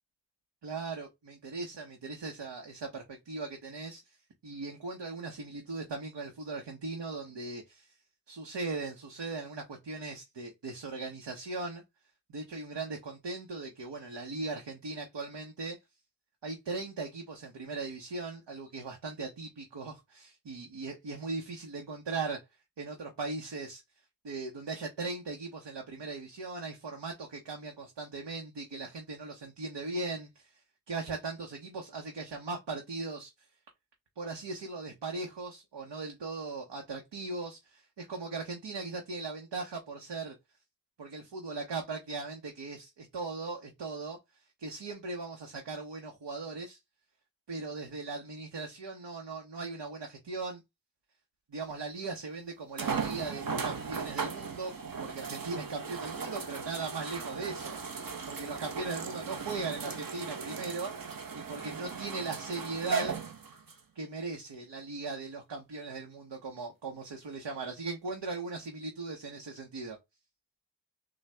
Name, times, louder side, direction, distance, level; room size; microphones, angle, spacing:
voice 1, 0.6-4.0 4.4-7.9 8.3-11.8 12.3-15.8 16.4-22.4 22.8-23.8 24.2-30.5 30.9-33.3 34.2-40.3 41.0-44.2 44.6-46.8 47.5-50.6 51.5-54.7 55.0-57.8 58.3-60.9 61.3-63.2 64.0-70.0, right 3 dB, 80° right, 0.9 m, -39 dB
sound 1, 51.7-51.8 52.8-63.8 64.5-64.6 68.1-68.2, right 5 dB, 55° right, 0.8 m, -37 dB
6.2 x 2.2 x 3.3 m
wide cardioid pair, 85°, 41 cm